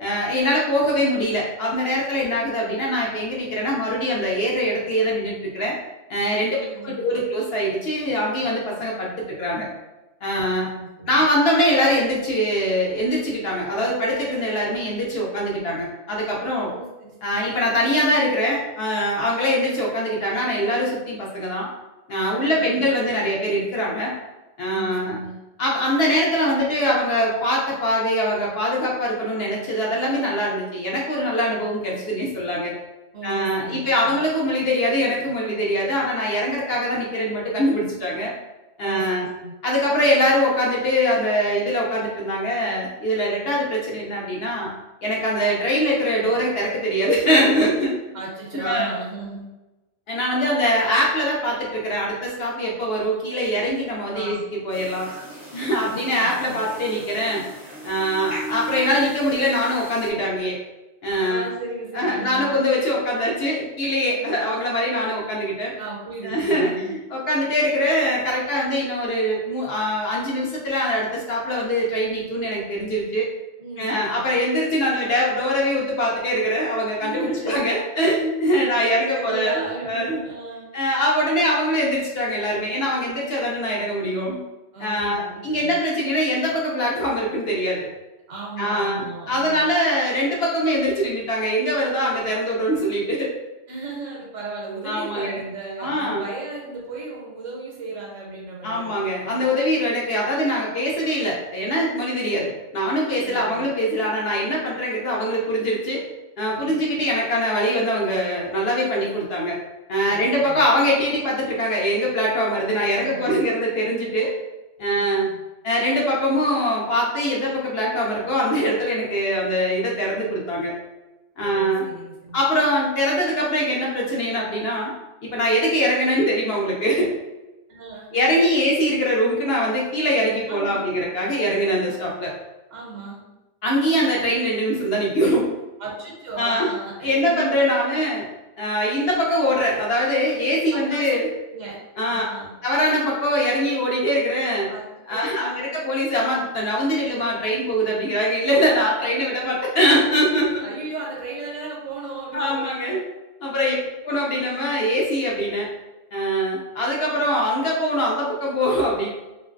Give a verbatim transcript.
அ என்னால போகவே முடியல. அந்த நேரத்துல என்ன ஆகுது அப்டின்னா, நான் இப்ப எங்க நிக்கிறேன்னா, மறுபடியும் அந்த ஏர்ற இடத்திலேயே தான் நின்னுட்டு இருக்கிறேன். அ ரெண்டு பக்கமும் டோர் க்ளோஸ் ஆயிடுச்சு. அங்கேயும் வந்து பசங்க படுத்துட்டு இருக்கிறாங்க. ஆ நான் வந்தோனே எல்லாரும் எந்திரிச்சு எந்திரிச்சுக்கிட்டாங்க. அதாவது படுத்துட்டு இருந்த எல்லாருமே எந்திரிச்சு உட்காந்துக்கிட்டாங்க. அதுக்கப்புறம் அ இப்ப நான் தனியா தான் இருக்கிறேன். அ அவங்கலாம் எந்திரிச்சு உட்காந்துக்கிட்டாங்க. ஆனா எல்லாரும் சுத்தி பசங்க தான். அ உள்ள பெண்கள் வந்து நெறைய பேர் இருக்கிறாங்க. ஆ அ அந்த நேரத்துல வந்துட்டு அவங்க பார்த்த பார்வை, அவங்க பாதுகாப்பா இருக்கணும்னு நெனச்சது அதெல்லாமே நல்லா இருந்துச்சு. எனக்கு ஒரு நல்ல அனுபவம் கிடைச்சதுன்னே சொல்லாங்க. ஓ! ஆ இப்ப அவங்களுக்கும் மொழி தெரியாது, எனக்கும் மொழி தெரியாது. ஆனா நான் இறங்கறதுக்காக தான் நிக்கிறேன்னு மட்டும் கண்டுபிடிச்சுட்டாங்க. ஆ ஓ! சரி, சரி. அதுக்கப்புறம் எல்லாரும் உட்காந்துட்டு அந்த இதுல உட்காந்துட்டு இருந்தாங்க. இதுல ரெண்டாவது பிரச்சனை என்ன அப்டின்னா, எனக்கு அந்த ட்ரெயின்ல இருக்கிற டோர திறக்க தெரியாது. அச்சச்சோ! ஆ. ம். நான் வந்து அந்த ஆப்ல தான் பார்த்துட்டு இருக்கிறேன். அடுத்த ஸ்டாப் எப்ப வரும்? கீழ இறங்கி நம்ம வந்து ஆ. ஏசிக்கு போயிரலாம். அப்படின்னு ஆப்ல பார்த்துட்டே நிக்கிறேன். ஆ அப்புறம் என்னால நிக்க முடியல. நானும் உட்காந்துக்கிட்டேன் அங்கேயே. ஆ ஆ சரிங்க, அ சரிங்க. நானும் குந்த வச்சு உட்காந்தாச்சு. கீழயே அவங்கள மாரி நானும் உட்காந்துக்கிட்டேன். ஆ புரியுது, புரியுதுங்க. உட்காந்துட்டே இருக்கிறேன். கரெக்ட்டா வந்து இன்னும் ஒரு மூ அ அஞ்சு நிமிஷத்துல அடுத்த ஸ்டாப்ல வந்து ட்ரெயின் நிக்கும்னு எனக்கு தெரிஞ்சிருச்சு. ம். அ சரி. அப்புறம் எந்திரிச்சு நான் டே டோரவே உத்து பார்த்துட்டே இருக்கிறேன். அவங்க கண்டுபிடிச்சுட்டாங்க. நான் இறங்க போறேன். பார்த்தீங்களா? அ ஆ. அ உடனே அவங்களும் எந்திரிச்சுட்டாங்க எல்லாருமே. ஏன்னா அவங்க எந்திரிச்சா தானே நான் இறங்க முடியும். ஆ ஆ இங்க என்ன பிரச்சனைன்னா, எந்த பக்கம் பிளாட்ஃபார்ம் இருக்குன்னு தெரியாது. ஆ ஆமா, ஆமா. அதனால ரெண்டு பக்கமும் எந்திரிச்சு நின்னுட்டாங்க. எங்க வருதோ அங்க திறந்து விடுறோம்னு சொல்லிட்டு. அது பரவால்ல. உதவி இந்த ஆமாங்க. இந்த ஆ. அந்த பயம் இருந்து போய் உங்களுக்கு உதவியும் செய்றாங்க அப்டின்ற மாரி ஆமாங்க. இருந்திருக்கு. அந்த உதவி எனக்கு அதாவது நாங்க பேசவே இல்ல. ஏன்னா மொழி தெரியாது. நானும் பேசல, ம். அவங்களும் பேசல. ஆனா நான் என்ன பண்றேங்கிறது அவங்களுக்கு புரிஞ்சிருச்சு. அ புரிஞ்சுகிட்டு எனக்கான வழி வந்து அவங்க நல்லாவே பண்ணி குடுத்தாங்க. அ ரெண்டு பக்கம் அவங்க எட்டி எட்டி பார்த்துட்டு இருக்காங்க. எங்க பிளாட்ஃபார்ம் வருது, நான் இறங்க போறேங்கிறத தெரிஞ்சுட்டு, அ அ ரெண்டு பக்கமும் பார்த்து எந்த பக்கம் பிளாட்ஃபார்ம் இருக்கோ அந்த இடத்துல எனக்கு அந்த இத திறந்து குடுத்தாங்க. ஆ. ஓ! சரிங்க, சரிங்க. அப்புறம் திறந்ததுக்கு அப்புறம் இங்க என்ன பிரச்சனைன்னா அப்டின்னா, இப்ப நான் எதுக்கு இறங்குனேன்னு தெரியுமா உங்களுக்கு? ஆ. இறங்கி ஏசி இருக்கிற ரூமுக்கு நான் வந்து கீழ இறங்கி போலாம் ஆமா, அப்படிங்கிறதுக்காக இறங்குனேன் அந்த ஸ்டாப்ல. ஆமா. அங்கேயும் அந்த ட்ரெயின் ரெண்டு நிமிஷம் தான் நிக்கும். அச்சச்சோ! ஆ ஆ. என்ன பண்றேன் நானு, அ இந்த பக்கம் ஓடுறேன். அதாவது ஏசி வந்து தப்பா செஞ்சுட்டீங்க. ஆ ஆ. தவறான பக்கம் இறங்கி ஓடிட்டே இருக்கிறேன். அ அச்சச்சோ! அங்க இருக்க போலீஸ் "அம்மா நவுந்து நில்லுமா ட்ரெயின் போகுது" அப்படிங்கிறாங்க. இல்ல, இல்ல நான் ட்ரெயின விட மாட்டேன். ஐய்யயோ! அந்த ட்ரெயின்ல தானே நம்ம போணும் அப்டின்ற மாரி. ஆமாங்க. அப்புறம் எங்க போனோம் அப்படின்னம்மா, ஏசி அப்படின்னேன். அ அதுக்கப்புறம் அங்க போகணும், அந்த பக்கம் போகணும் அப்படி.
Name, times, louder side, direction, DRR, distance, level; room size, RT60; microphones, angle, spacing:
voice 1, 0.0-5.7 6.1-6.6 6.8-9.7 10.2-10.7 11.1-16.7 17.2-21.7 22.1-24.1 24.6-25.2 25.6-32.7 33.2-38.3 38.8-39.3 39.6-44.7 45.0-47.9 48.5-48.9 50.1-54.3 54.6-55.1 55.5-57.4 57.8-60.6 61.0-61.5 61.9-65.7 66.2-73.3 73.8-80.2 80.7-84.4 84.8-87.9 88.6-93.3 94.8-95.3 95.8-96.2 98.6-106.0 106.4-109.6 109.9-114.3 114.8-115.3 115.6-120.7 121.4-121.9 122.3-124.9 125.2-127.1 128.1-132.3 133.6-135.5 136.4-136.7 137.0-138.3 138.6-141.3 142.0-142.2 142.6-144.7 145.1-150.6 152.3-153.0 153.4-153.7 154.0-155.7 156.1-159.1, equal, 60° left, -3 dB, 0.8 m, -23 dB
voice 2, 6.5-7.2 10.3-11.3 16.6-17.5 22.4-23.1 24.7-25.4 33.1-34.2 38.8-39.5 48.1-49.5 54.1-54.4 55.8-56.6 61.2-62.6 64.1-64.4 65.8-66.9 73.6-74.3 77.0-77.6 78.5-80.7 84.7-85.8 88.3-89.7 93.7-99.4 103.2-103.7 106.5-106.8 110.0-110.6 112.7-113.5 114.8-115.0 115.3-115.4 121.4-122.4 127.7-128.9 130.5-131.0 132.7-133.2 135.8-137.7 140.7-141.2 141.5-141.8 142.1-142.5 144.7-144.8 145.1-145.7 150.3-152.8 153.6-153.9, right 3 dB, 80° right, -3 dB, 1.0 m, -35 dB
sound 1, 54.7-60.1, right 2 dB, 5° right, 0.5 m, -37 dB
3.0 x 2.5 x 2.4 m, 1.1 s
omnidirectional pair, 1.3 m